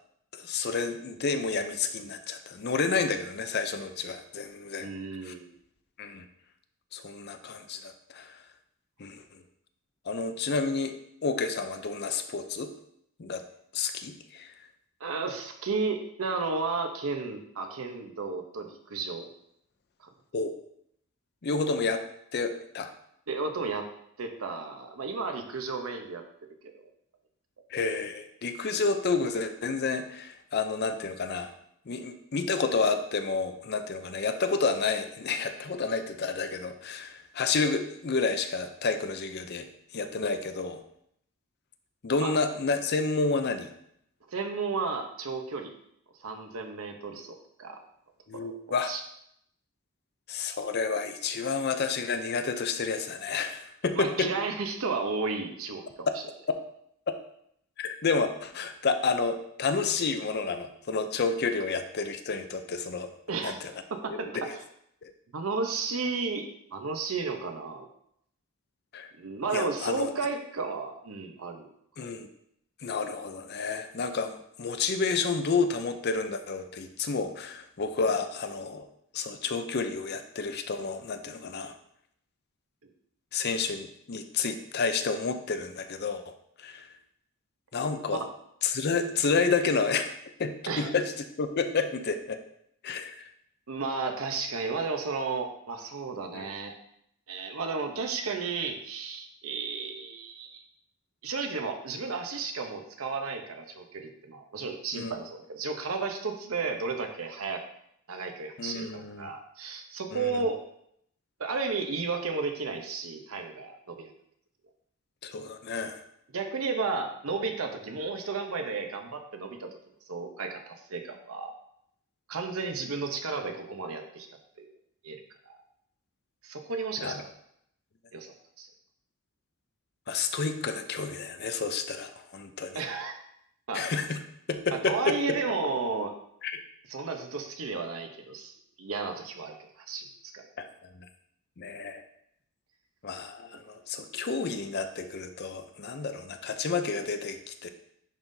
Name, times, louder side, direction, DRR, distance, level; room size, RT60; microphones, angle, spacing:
voice 1, 0.3-4.9 5.2-5.3 6.0-6.3 6.9-8.4 9.0-9.4 10.1-10.9 11.2-12.7 13.2-13.4 13.7-14.5 20.3-20.5 21.4-22.0 22.3-22.9 27.7-31.5 31.9-39.7 39.9-40.8 42.0-43.7 48.3-48.9 50.3-54.3 57.8-63.1 63.4-63.7 64.1-64.6 65.0-65.1 68.9-69.1 69.5-70.1 72.0-72.3 72.8-78.9 79.1-81.7 83.3-86.9 87.7-88.3 88.6-90.1 90.4-91.1 91.4-92.4 92.8-93.3 96.3-96.5 104.9-105.1 108.6-109.3 110.1-110.4 115.2-116.0 127.0-127.1 130.1-132.8 133.7-134.2 134.5-135.4 136.4-136.6 140.6-140.7 140.9-141.1 141.6-142.0 143.0-147.7, left 4 dB, 50° left, 8 dB, 0.5 m, -30 dB
voice 2, 4.8-5.5 15.0-19.3 20.0-20.1 23.3-23.9 24.2-26.2 26.6-26.8 42.2-42.3 44.3-45.7 46.2-47.8 48.3-48.5 48.9-49.0 53.9-56.1 63.3-63.6 63.9-64.6 65.3-67.9 69.2-71.7 82.8-82.9 88.1-88.3 90.7-90.9 93.7-96.7 97.3-100.6 101.2-107.6 108.1-110.6 111.4-114.1 116.3-119.7 120.1-121.5 122.3-124.7 125.0-125.2 125.5-125.6 126.4-127.3 128.1-128.7 132.7-133.2 133.7-133.8 134.9-136.2 136.9-140.1 140.3-140.5, right 4 dB, 90° right, 5 dB, 0.8 m, -33 dB
10.0 x 3.8 x 2.7 m, 0.71 s
head